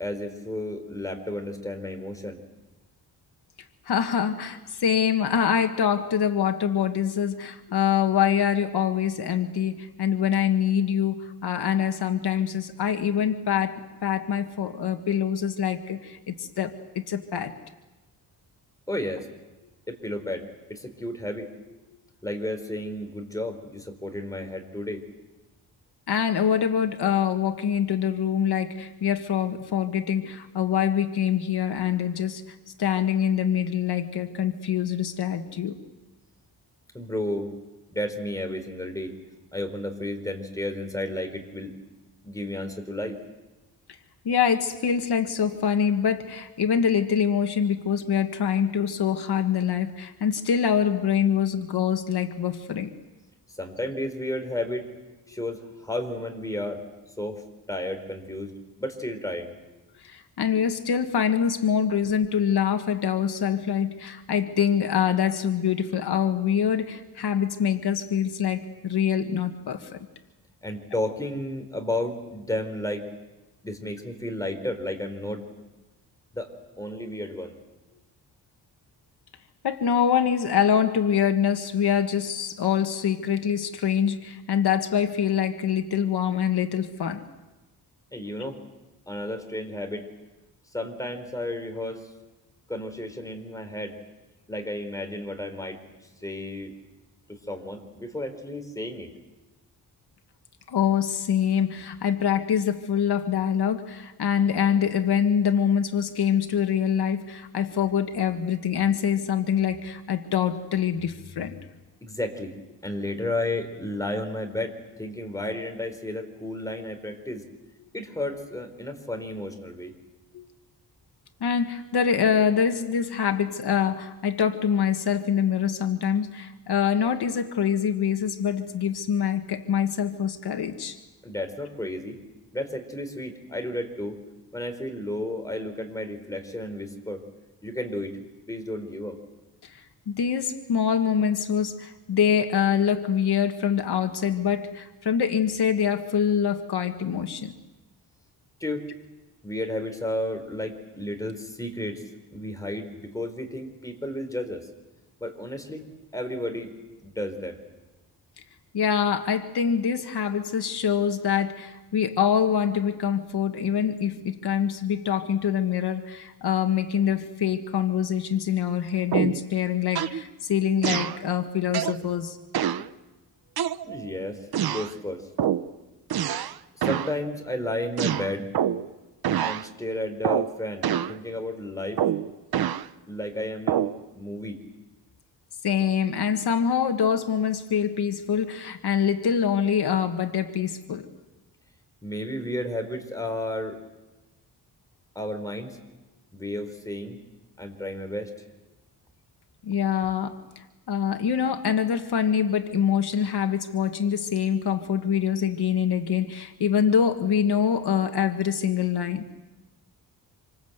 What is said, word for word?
as if uh, laptop understand my emotion. Haha, same. I I talk to the water bottles. Uh, why are you always empty? And when I need you, uh, and I sometimes is- I even pat pat my fo- uh, pillows is like it's the it's a pet. Oh yes, a pillow pad. It's a cute habit. Like we are saying, good job, you supported my head today. And what about uh, walking into the room like we are for- forgetting uh, why we came here and just standing in the middle like a confused statue? Bro, that's me every single day. I open the fridge, then stares inside like it will give me answer to life. Yeah, it feels like so funny, but even the little emotion because we are trying to so hard in the life, and still our brain was goes like buffering. Sometimes this weird habit shows how human we are, soft, tired, confused, but still trying. And we are still finding a small reason to laugh at ourselves. Like I think uh, that's so beautiful. Our weird habits make us feels like real, not perfect. And talking about them like this makes me feel lighter, like I'm not the only weird one. But no one is alone to weirdness. We are just all secretly strange, and that's why I feel like a little warm and little fun. Hey, you know, another strange habit. Sometimes I rehearse conversation in my head, like I imagine what I might say to someone before actually saying it. Oh, same. I practiced the full of dialogue, and and when the moments was came to real life, I forgot everything and say something like a totally different. Exactly. And later I lie on my bed thinking, why didn't I say the cool line I practiced? It hurts uh, in a funny, emotional way. And there, uh, there is this habits. Uh, I talk to myself in the mirror sometimes. Uh, not is a crazy basis, but it gives my myself was courage. That's not crazy. That's actually sweet. I do that too. When I feel low, I look at my reflection and whisper, you can do it. Please don't give up. These small moments was they uh, look weird from the outside, but from the inside they are full of quiet emotion. Two, weird habits are like little secrets we hide because we think people will judge us. But honestly, everybody does that. Yeah, I think these habits just shows that we all want to be comfort, even if it comes to be talking to the mirror, uh, making the fake conversations in our head and staring like ceiling like uh, philosophers. Yes, philosophers. Sometimes I lie in my bed and stare at the fan, thinking about life like I am in movie. Same, and somehow those moments feel peaceful and little lonely, uh, but they're peaceful. Maybe weird habits are our mind's way of saying I'm trying my best. Yeah, uh, you know, another funny but emotional habits watching the same comfort videos again and again, even though we know uh, every single line.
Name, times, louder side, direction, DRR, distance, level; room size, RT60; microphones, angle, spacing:
voice 1, 0.0-2.4 18.9-19.3 19.9-21.5 22.2-25.0 36.9-37.5 37.9-39.1 39.5-41.7 42.2-43.2 53.6-54.9 55.3-56.8 57.2-57.4 57.7-58.5 58.8-59.5 70.6-73.1 73.6-75.4 76.3-76.5 76.8-77.6 88.1-88.6 89.1-90.1 90.7-92.1 92.7-94.0 94.5-95.8 96.2-96.7 97.3-99.1 112.0-117.4 117.9-119.9 131.2-132.2 132.5-134.2 134.5-137.2 137.6-138.2 138.5-139.2 148.6-148.9 149.4-152.0 152.3-154.7 155.2-155.9 156.1-156.7 157.0-157.6 173.8-174.4 174.7-175.3 176.8-178.5 179.4-182.0 183.1-184.6 192.0-193.8 195.1-195.8 196.3-197.2 197.6-198.3, left 1 dB, 10° left, 5 dB, 4.1 m, -32 dB
voice 2, 3.9-17.5 26.1-32.4 32.8-35.8 44.2-52.9 60.0-70.0 79.6-87.3 88.4-88.5 100.7-111.6 120.3-120.5 121.4-131.0 139.6-139.8 140.1-147.5 158.7-172.4 185.6-191.1 199.6-209.3, left 8 dB, 70° left, 6 dB, 1.6 m, -25 dB
sound 1, 169.1-169.5 169.9-170.2 170.8-171.2 171.7-172.0 172.5-172.9 173.6-174.1 174.5-174.9 175.4-175.7 176.1-176.6 176.8-177.1 178.0-178.9 179.2-179.6 180.2-180.5 180.8-181.2 182.0-182.9 183.7-184.0, right 10 dB, 65° right, 0.9 m, -26 dB
27.0 x 26.0 x 8.1 m, 1.1 s
wide cardioid pair, 115°, 40 cm